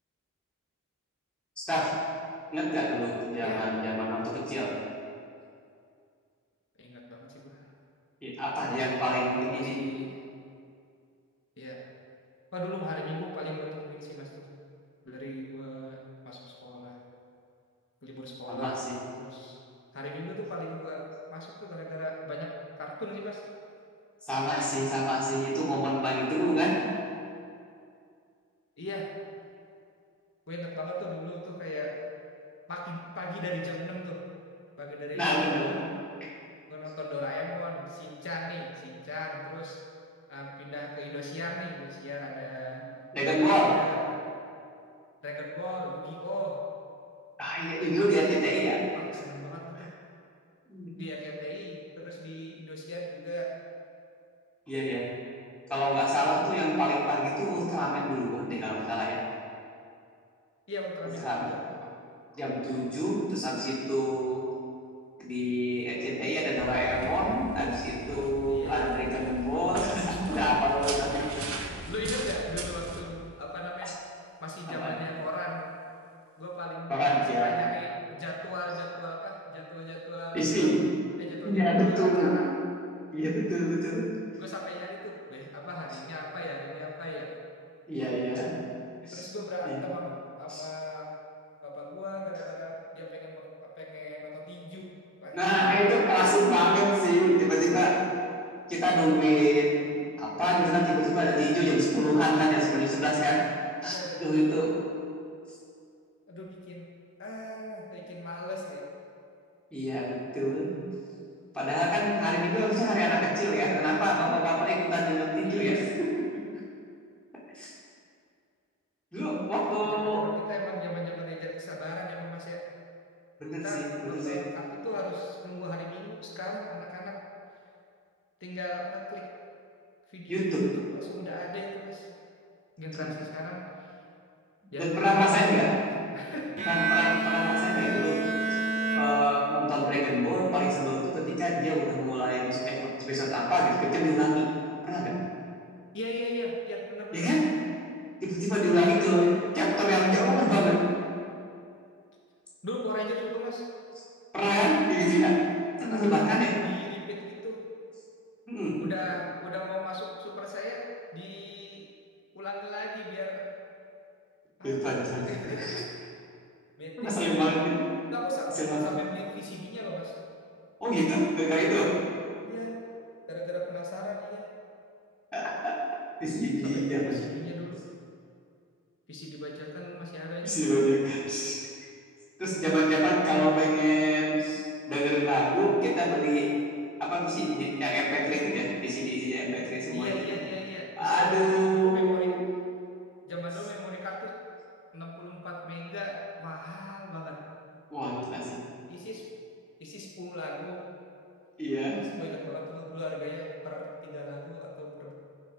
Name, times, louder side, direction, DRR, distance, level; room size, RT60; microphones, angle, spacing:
voice 1, 2.5-4.7 8.2-9.8 18.5-18.9 24.3-26.8 35.1-35.7 43.1-43.8 47.4-48.8 50.7-50.9 54.7-55.1 55.7-59.2 61.2-61.5 62.4-64.5 65.2-71.2 74.7-74.9 76.9-77.5 80.3-80.8 81.4-82.4 83.1-84.1 87.9-88.6 89.1-89.3 89.6-89.7 90.5-90.7 95.3-98.0 98.7-103.4 103.8-104.7 109.7-110.8 111.5-116.4 117.5-117.7 119.1-120.3 123.4-124.4 130.3-130.7 132.9-133.1 134.7-135.7 136.7-138.2 138.9-144.5 144.8-145.2 147.1-147.5 148.2-149.3 149.5-150.8 154.3-155.4 155.8-156.5 158.5-158.8 164.6-165.3 165.6-165.7 167.0-167.8 168.6-168.9 170.8-172.0 175.3-175.7 176.2-177.2 180.4-181.6 182.4-186.5 187.0-190.3 191.0-192.4 197.9-198.6 201.6-202.0, equal, 5° left, -8 dB, 3.3 m, -27 dB
voice 2, 6.8-7.7 8.7-10.2 11.6-11.8 12.5-14.5 15.0-16.0 16.2-17.0 18.0-18.8 19.1-19.6 19.9-21.0 21.3-22.5 22.8-23.4 28.8-29.1 30.5-32.0 32.7-34.2 34.8-36.0 36.7-39.8 40.3-43.0 43.3-44.0 45.2-46.6 48.9-49.9 50.9-53.6 60.7-61.7 68.5-68.9 71.2-73.9 74.4-75.7 76.4-80.8 81.2-82.5 84.4-87.4 89.1-91.1 91.6-94.9 95.2-95.4 95.7-96.4 97.1-97.8 102.7-102.8 103.9-104.6 106.3-106.9 107.2-108.9 112.0-112.2 113.2-114.3 115.4-115.9 119.8-122.6 123.6-127.2 128.4-129.2 130.1-132.1 132.8-134.0 134.7-135.8 136.1-136.5 145.9-147.3 148.6-150.0 152.6-153.6 155.8-156.2 156.6-157.6 158.8-161.9 162.3-163.5 164.6-165.9 166.8-167.4 168.1-170.1 172.4-172.8 173.3-174.5 176.6-177.8 179.1-180.6 189.9-192.3 193.3-194.3 194.9-197.4 198.9-199.2 199.8-200.9 201.9-205.1, left 1 dB, 60° left, -1 dB, 1.4 m, -37 dB
sound 1, 66.6-73.0, right 2 dB, 80° right, 1.3 m, -38 dB
Bowed string instrument, 136.6-139.9, right 4 dB, 35° right, 1.0 m, -29 dB
15.0 x 8.4 x 5.3 m, 2.3 s
head